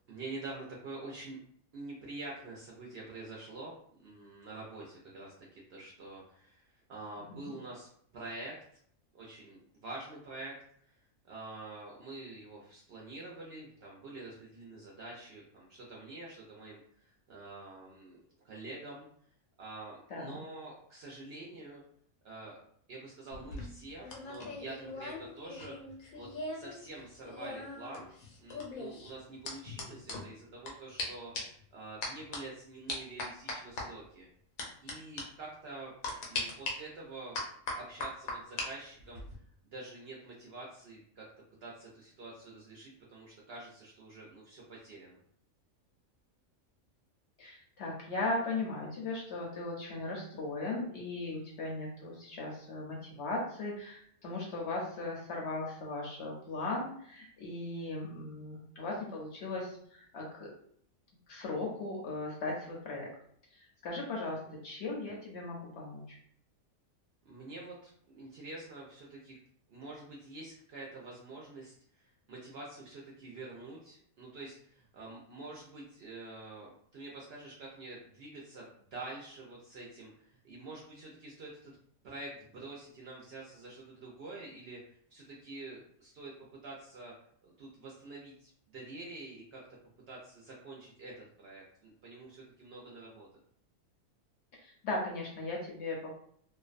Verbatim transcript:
Мне недавно такое очень неприятное событие произошло, м, на работе как раз таки. То, что, а, был у нас проект, очень важный проект. А, мы его в спланировали, там были распределены задачи, там что-то мне, что-то моим, ам, коллегам. А, Так. но, к сожалению, а, я бы сказал, мы все, And но okay, я конкретно one is тоже, in вот create совсем сорвали your план. М, ну, у English. нас не получилось это из-за того, то что, а, не были оценены реалистично сроки. И как-то, м, после этого общаться вот с заказчиком даже нет мотивации как-то пытаться эту ситуацию разрешить, потому что кажется, что уже, ну, всё потеряно. Так, я понимаю тебя, что ты очень расстроен, и у тебя нету сейчас, э, мотивации, потому что у вас, э, сорвался ваш, э, план, и, м, у вас не получилось, а, к к сроку, э, сдать свой проект. Скажи, пожалуйста, чем я тебе могу помочь? Мне вот интересно всё-таки, может быть, есть какая-то возможность мотивацию всё-таки вернуть? Ну, то есть, ам, может быть, э, ты мне подскажешь, как мне двигаться дальше вот с этим? И, может быть, всё-таки стоит этот проект бросить и нам взяться за что-то другое? Или всё-таки стоит попытаться, э, тут восстановить доверие и как-то попытаться закончить этот проект? М, по нему всё-таки много наработок. Да, конечно, я тебе по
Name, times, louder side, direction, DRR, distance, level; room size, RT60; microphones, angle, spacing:
voice 1, 0.1-1.4 1.7-8.6 9.1-10.6 10.8-11.0 11.3-18.2 18.4-19.1 19.6-21.8 22.2-22.6 22.9-25.7 26.1-28.1 28.4-34.3 34.8-35.9 36.3-37.4 37.7-39.2 39.6-41.3 41.6-45.2 64.3-64.4 67.3-69.4 69.7-81.7 82.0-86.3 86.6-87.1 87.4-89.6 90.1-93.3, right 2 dB, 65° right, -3 dB, 0.6 m, -47 dB
sound 1, 23.3-26.7 27.0-30.7 31.0-31.1 31.3-31.6 32.0-32.4 32.9-33.8 34.6-34.9 35.2-35.3 36.0-36.7 37.3-38.7 39.0-39.4, left 2 dB, 90° left, 1.1 m, -39 dB
voice 2, 47.4-60.5 61.3-63.1 63.5-66.0 94.6-96.1, left 2 dB, 65° left, -2 dB, 0.8 m, -38 dB
2.5 x 2.1 x 2.4 m, 0.63 s
omnidirectional pair, 1.5 m